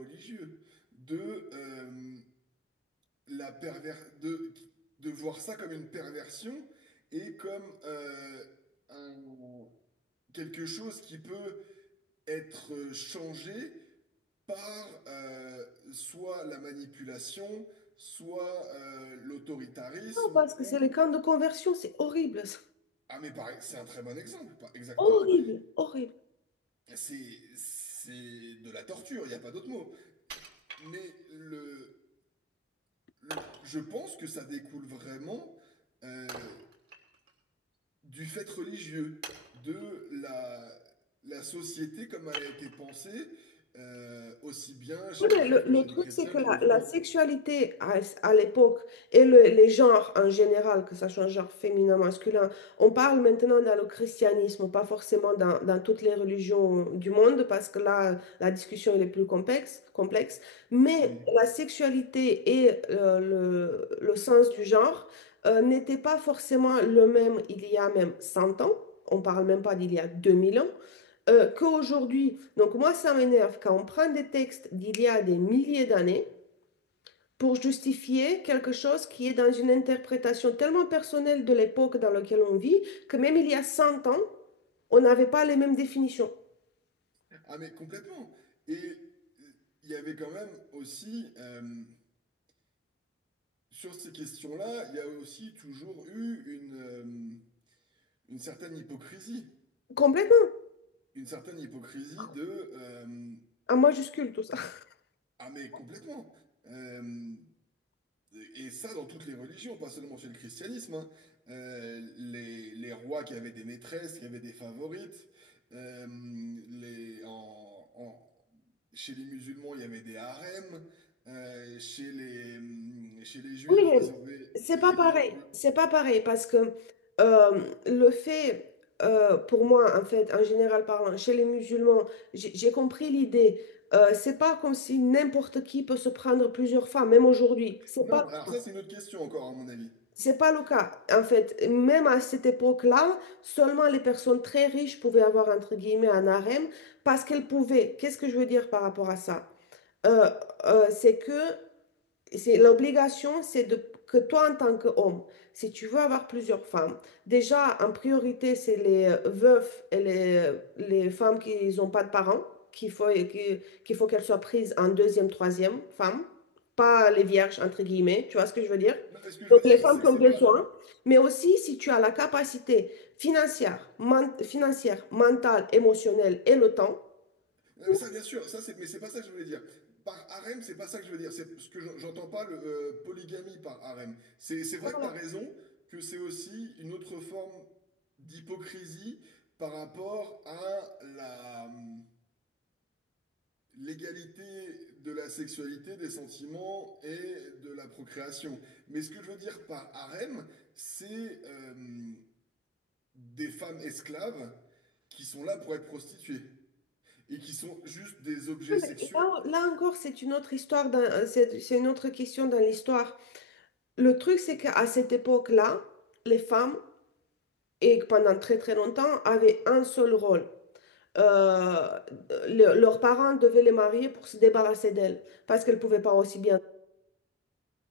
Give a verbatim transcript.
religieux, de, euh, la perver de, de voir ça comme une perversion et comme euh, un- quelque chose qui peut être changé par euh, soit la manipulation, soit euh, Non, l'autoritarisme parce que c'est ou... les camps de conversion, c'est horrible, ça. Ah mais pareil, c'est un très bon exemple, pas- exactement. Horrible, horrible. C'est c'est de la torture, il n'y a pas d'autre mot. Mais le, le- je pense que ça découle vraiment euh, du fait religieux, de la, la société comme elle a été pensée, euh, aussi bien Oui, chez les mais le, juifs que le chez les truc, c'est chrétiens que que la, les la autres. sexualité à, à l'époque et le- les genres en général, que ça soit un genre féminin, masculin, on parle maintenant dans le christianisme, pas forcément dans, dans toutes les religions du monde, parce que là, la discussion elle est plus complexe, complexe. Mais Mm. la sexualité et euh, le, le sens du genre euh, n'étaient pas forcément le même il y a même cent ans. On parle même pas d'il y a deux mille ans euh, qu'aujourd'hui. Donc moi, ça m'énerve quand on prend des textes d'il y a des milliers d'années pour justifier quelque chose qui est dans une interprétation tellement personnelle de l'époque dans laquelle on vit que même il y a cent ans, on n'avait pas les mêmes définitions. Ah mais complètement. Et euh, il y avait quand même aussi, euh, sur ces questions-là, il y a aussi toujours eu une, euh, une certaine hypocrisie. Complètement, Une certaine hypocrisie de... euh, en majuscule tout ça. ah mais complètement. Euh, et ça dans toutes les religions, pas seulement chez le christianisme, hein. Euh, les, les rois qui avaient des maîtresses, qui avaient des favorites. euh, les, en, en- Chez les musulmans, il y avait des harems. Euh, chez les, chez les Oui, juifs, mais ils avaient... c'est pas ils- pareil. ils- C'est pas pareil parce que euh, le fait, euh, pour moi, en fait, en général parlant, chez les musulmans, j'ai j'ai compris l'idée. Euh, c'est pas comme si n'importe qui peut se prendre plusieurs femmes, même aujourd'hui. C'est pas Non, alors ça c'est une autre question encore à mon avis. c'est pas le cas. En fait, même à cette époque-là, seulement les personnes très riches pouvaient avoir, entre guillemets, un harem parce qu'elles pouvaient. Qu'est-ce que je veux dire par rapport à ça? Euh, euh, c'est que c'est l'obligation, c'est de que toi en tant qu'homme, si tu veux avoir plusieurs femmes, déjà en priorité c'est les euh, veufs et les, les femmes qui n'ont pas de parents, qu'il faut qu'il qu'il faut qu'elles soient prises en deuxième, troisième femme, pas les vierges entre guillemets, tu vois ce que je veux dire? Non, mais ce que je Donc veux les dire, femmes c'est qui que ont c'est pas... besoin, mais aussi si tu as la capacité financière, men- financière, mentale, émotionnelle et le temps. Non, mais ça, bien sûr, ça, c'est, mais c'est pas ça que je voulais dire. Par harem, c'est pas ça que je veux dire. C'est ce que j'en- j'entends pas le euh, polygamie par harem. C'est, c'est vrai que tu as Voilà. raison que c'est aussi une autre forme d'hypocrisie par rapport à la hum, l'égalité de la sexualité, des sentiments et de la procréation. Mais ce que je veux dire par harem, c'est euh, des femmes esclaves qui sont là pour être prostituées et qui sont juste des objets Oui, mais sexuels. Là, là encore, c'est une autre histoire, dans- c'est c'est une autre question dans l'histoire. Le truc, c'est qu'à cette époque-là, les femmes, et pendant très très longtemps, avaient un seul rôle. Euh, le- leurs parents devaient les marier pour se débarrasser d'elles, parce qu'elles ne pouvaient pas aussi bien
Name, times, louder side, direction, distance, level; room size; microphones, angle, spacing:
voice 1, 0.0-2.2 3.3-4.7 5.0-8.5 8.9-9.7 10.3-11.8 12.3-13.9 14.5-20.9 23.1-25.3 26.9-30.1 30.8-31.9 33.2-35.7 36.0-36.6 38.0-40.8 41.2-46.9 61.0-61.2 87.3-89.0 89.4-89.5 89.8-92.0 93.7-97.4 98.3-99.5 101.1-103.4 105.4-107.5 108.3-118.3 118.9-124.5 124.7-125.5 138.0-139.9 169.1-170.4 177.6-187.7 188.2-192.0 193.7-202.2 203.1-204.5 205.1-206.5 207.0-209.2, right 1 dB, 25° right, 1.1 m, -42 dB
voice 2, 20.2-22.6 25.0-26.1 45.2-45.9 46.2-48.8 49.1-59.7 60.0-65.0 65.4-68.8 69.1-70.8 71.3-76.3 77.4-84.3 84.9-86.3 99.9-100.6 103.7-104.8 123.7-124.1 124.7-125.3 125.6-126.8 127.2-128.6 129.0-133.6 133.9-138.2 140.2-149.4 150.0-151.6 152.3-153.9 154.1-155.3 155.6-157.0 157.3-162.5 162.8-163.6 163.9-166.3 166.8-169.1 169.5-170.6 171.1-172.9 173.2-177.0 177.9-178.0 184.9-185.1 208.7-208.8 209.1-213.1 214.0-215.8 216.3-216.8 217.8-220.5 221.1-225.2 225.5-226.6, left 5 dB, 60° left, 0.4 m, -24 dB
Wood, 30.3-31.4 31.9-32.0 33.3-33.7 36.3-37.4 37.7-37.8 38.5-38.6 39.2-39.9 42.3-43.0 43.5-44.0 44.4-44.5 45.3-46.3 46.8-46.9, right 3 dB, 65° right, 2.6 m, -44 dB
23.0 x 19.0 x 2.2 m
head